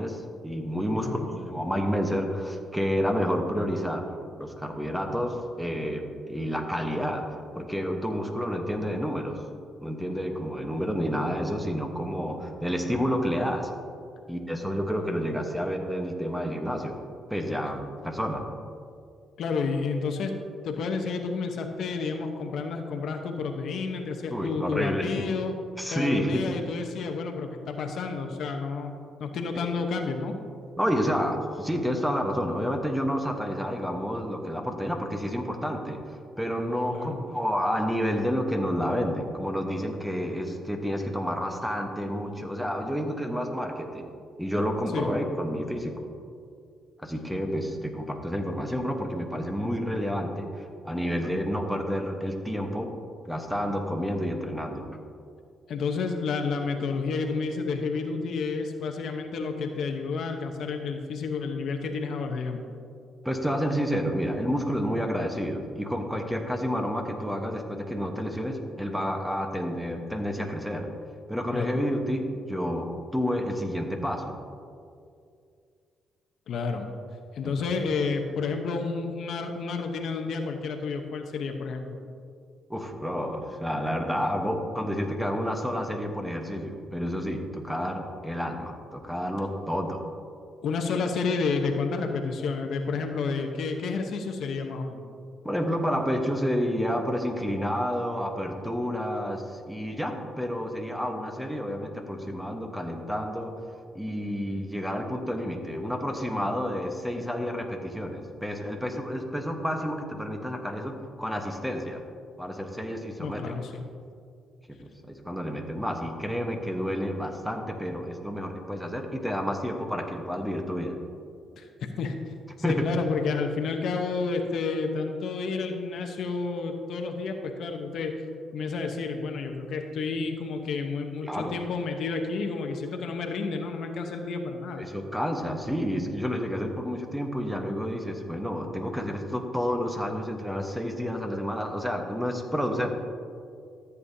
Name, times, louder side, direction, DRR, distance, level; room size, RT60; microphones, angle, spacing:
voice 1, 0.0-4.0 4.4-7.2 7.5-9.4 9.8-13.7 14.3-16.9 17.3-18.4 24.3-25.1 25.8-26.4 29.5-29.7 30.8-44.1 44.4-45.9 47.0-52.9 53.3-54.8 63.2-70.9 71.3-74.3 77.4-77.6 82.7-90.0 95.4-103.5 103.9-112.0 112.4-113.6 114.8-120.9 122.6-122.8 131.2-131.6 134.8-142.9, equal, ahead, 3 dB, 1.1 m, -30 dB
voice 2, 1.0-1.3 19.4-20.3 20.6-25.6 25.9-28.9 29.2-30.4 36.9-37.2 44.9-45.1 55.7-62.6 71.5-71.7 76.5-76.9 77.3-82.0 90.6-95.0 113.2-113.8 121.6-121.7 122.0-122.1 122.6-128.1 128.5-134.8, left 4 dB, 70° left, 4 dB, 0.9 m, -30 dB
14.0 x 8.2 x 2.8 m, 2.3 s
cardioid pair, 90°, 0 cm